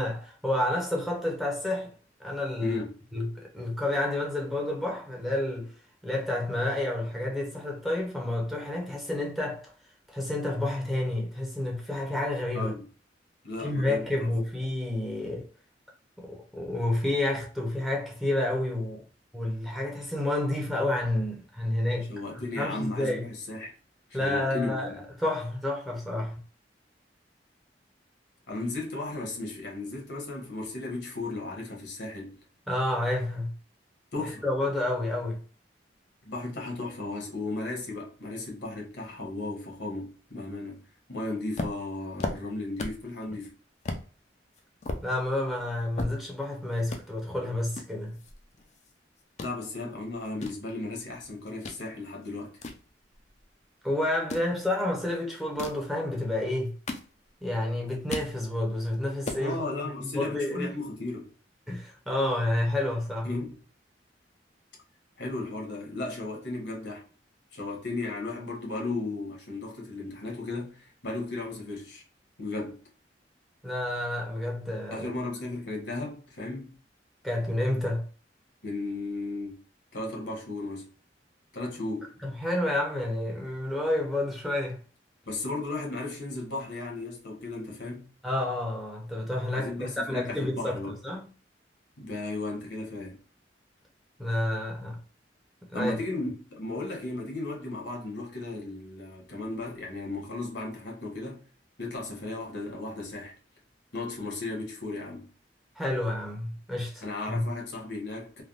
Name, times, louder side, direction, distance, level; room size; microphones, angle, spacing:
voice 1, 0.0-1.9 2.2-2.8 3.1-5.7 6.0-9.7 10.1-12.7 13.6-15.5 16.2-19.0 19.3-22.1 22.3-23.3 24.1-24.9 25.2-26.4 32.7-33.5 34.2-35.4 45.0-48.2 53.8-56.7 57.4-59.6 60.0-60.7 61.7-63.4 73.6-75.1 77.2-78.0 82.2-84.8 88.2-89.7 90.1-90.8 91.0-91.3 94.2-95.0 95.7-96.0 105.8-107.5, left 1 dB, ahead, 0.7 m, -29 dB
voice 2, 2.6-2.9 12.5-12.8 13.4-14.3 22.1-23.7 24.1-24.8 28.5-32.4 34.1-34.4 36.2-40.8 41.1-43.5 49.4-52.6 59.4-61.3 63.2-63.6 65.2-67.0 67.5-72.0 72.4-72.8 74.9-76.8 78.6-79.6 79.9-80.9 81.5-82.1 85.2-88.1 89.5-90.9 92.0-93.2 95.7-101.4 101.8-103.3 103.9-105.3 107.0-108.4, left 2 dB, 70° left, 1.1 m, -35 dB
sound 1, 41.6-43.1 43.4-43.5 43.8-44.1 44.5-46.5 46.8-47.0 47.7-48.9 49.2-49.5 50.1-51.8 52.2-53.5 54.1-54.5 55.4-55.9 56.5-57.5 57.8-58.4 58.8-58.9 59.1-59.5, left 2 dB, 40° left, 0.4 m, -36 dB
3.3 x 2.2 x 2.4 m
head